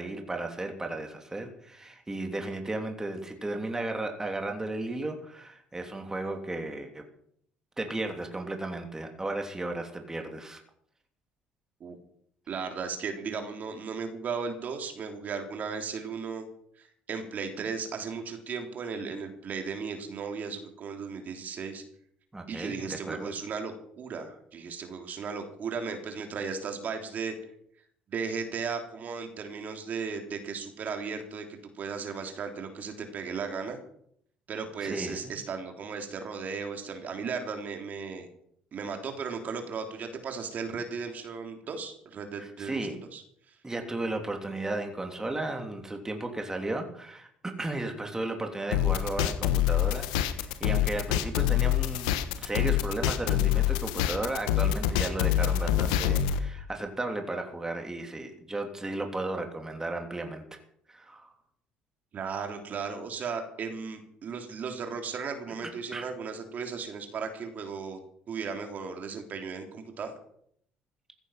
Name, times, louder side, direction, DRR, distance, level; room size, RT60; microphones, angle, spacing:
voice 1, 0.0-7.0 7.8-10.6 22.3-23.3 34.8-35.3 42.4-43.0 43.6-60.4 60.9-61.3 65.9-66.1, right 2 dB, 15° right, 4 dB, 3.1 m, -34 dB
voice 2, 12.5-16.4 16.8-21.8 22.5-27.3 28.1-31.4 31.7-33.8 34.5-38.3 38.7-42.8 43.1-43.5 62.1-68.0 68.3-70.1, right 5 dB, 50° right, 5 dB, 3.3 m, -36 dB
sound 1, 48.7-56.4, left 11 dB, 85° left, 1.3 m, -25 dB
15.5 x 13.5 x 5.9 m, 0.67 s
hypercardioid pair, 65°, 4 cm